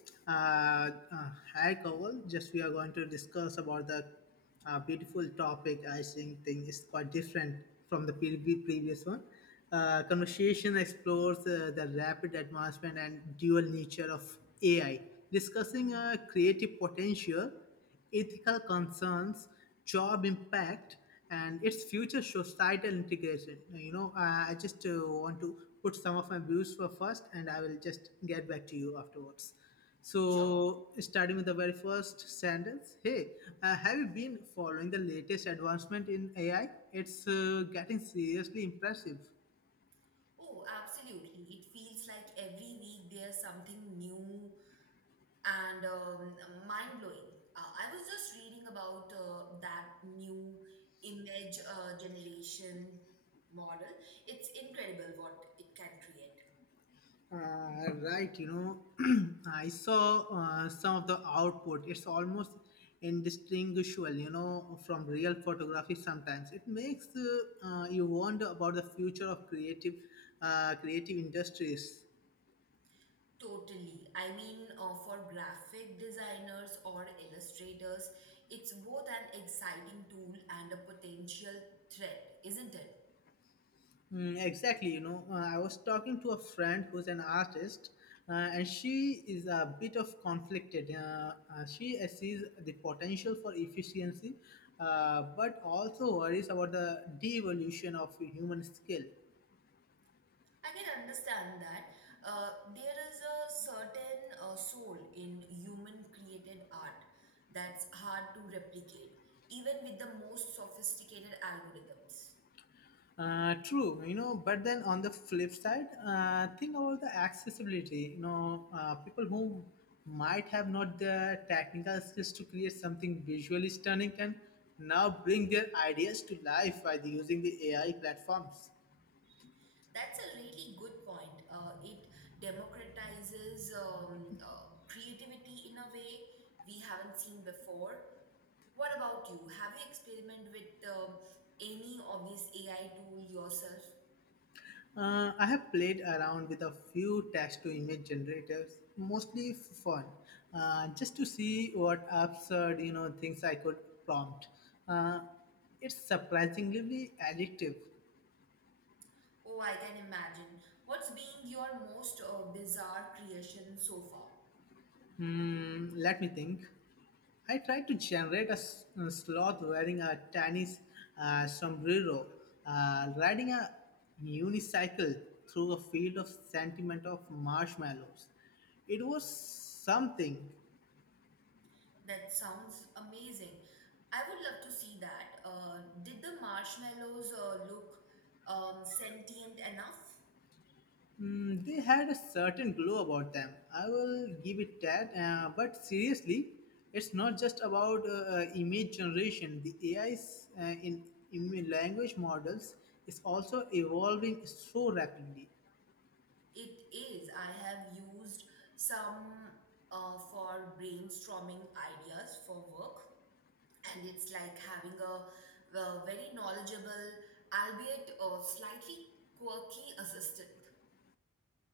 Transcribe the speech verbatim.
Uh, uh, Hi, Kowal. Just we are going to discuss about the uh, beautiful topic. I think thing is quite different from the pre- previous one. Uh, conversation explores uh, the rapid advancement and dual nature of A I, discussing uh, creative potential, ethical concerns, job impact, and its future societal integration. You know, uh, I just uh, want to put some of my views for first, and I will just get back to you afterwards. Sure. So, starting with the very first sentence, hey, uh, have you been following the latest advancement in A I? It's uh, getting seriously impressive. Oh, absolutely. It feels like every week there's something new and um, mind blowing. Uh, I was just reading about uh, that new image uh, generation model. It's incredible what it can create. Uh, right, you know, I saw uh, some of the output. It's almost indistinguishable, you know, from real photography sometimes. It makes uh, uh, you wonder about the future of creative, uh, creative industries. Totally. I mean, uh, for graphic designers or illustrators, it's both an exciting tool and a potential threat, isn't it? Mm, exactly. You know, uh, I was talking to a friend who's an artist, uh, and she is a bit of conflicted. Uh, uh, she sees the potential for efficiency, uh, but also worries about the de-evolution of human skill. I can understand that. Uh, there is a certain uh, soul in human created art that's hard to replicate, even with the most sophisticated algorithms. Uh, true, you know, but then on the flip side, uh, think about the accessibility. You know, uh, people who might have not the technical skills to create something visually stunning can now bring their ideas to life by the- using the A I platforms. That's a really good point. Uh, it democratizes um, uh, creativity in a way we haven't seen before. What about you? Have you experimented with um, any of these A I tools yourself? Uh, I have played around with a few text to image generators, mostly for fun, uh, just to see what absurd, you know, things I could prompt. Uh, it's surprisingly addictive. Oh, I can imagine. What's been your most uh, bizarre creation so far? Hmm, let me think. I tried to generate a, s- a sloth wearing a tiny uh, sombrero, uh, riding a unicycle through a field of sentiment of marshmallows. It was something. That sounds amazing. I would love to see that. Uh, did the marshmallows uh, look um, sentient enough? Mm, they had a certain glow about them. I will give it that. Uh, but seriously, it's not just about uh, uh, image generation. The A Is uh, in im- language models is also evolving so rapidly. It is. I have used some uh, for brainstorming ideas for work, and it's like having a, a very knowledgeable, albeit uh, slightly quirky assistant.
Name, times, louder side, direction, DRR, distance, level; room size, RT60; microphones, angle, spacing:
voice 1, 0.3-4.0 4.6-7.6 7.9-9.2 9.7-14.2 14.6-15.0 15.3-17.5 18.1-19.4 19.9-20.8 21.3-25.5 25.8-29.5 30.0-39.2 57.3-62.5 63.0-71.9 84.1-87.8 88.3-99.1 113.2-119.7 120.1-124.4 124.8-128.5 144.6-148.7 149.0-149.6 149.8-153.8 154.1-154.3 154.9-155.3 155.8-157.8 165.2-166.6 167.5-172.3 172.6-173.7 174.2-175.2 175.5-178.1 178.9-180.5 191.2-196.5 196.9-201.0 201.3-202.7 203.1-205.5, left 5 dB, 45° left, 16 dB, 0.5 m, -35 dB
voice 2, 40.4-44.8 45.4-50.8 51.0-53.1 53.5-55.4 55.8-56.3 73.4-82.9 100.6-109.1 109.5-112.3 129.3-129.4 129.9-138.1 138.7-143.9 159.4-164.4 182.0-188.0 188.4-190.2 206.5-209.6 209.9-213.1 213.8-220.6, right 4 dB, 60° right, 2 dB, 1.9 m, -44 dB
13.5 x 6.0 x 9.2 m, 0.99 s
head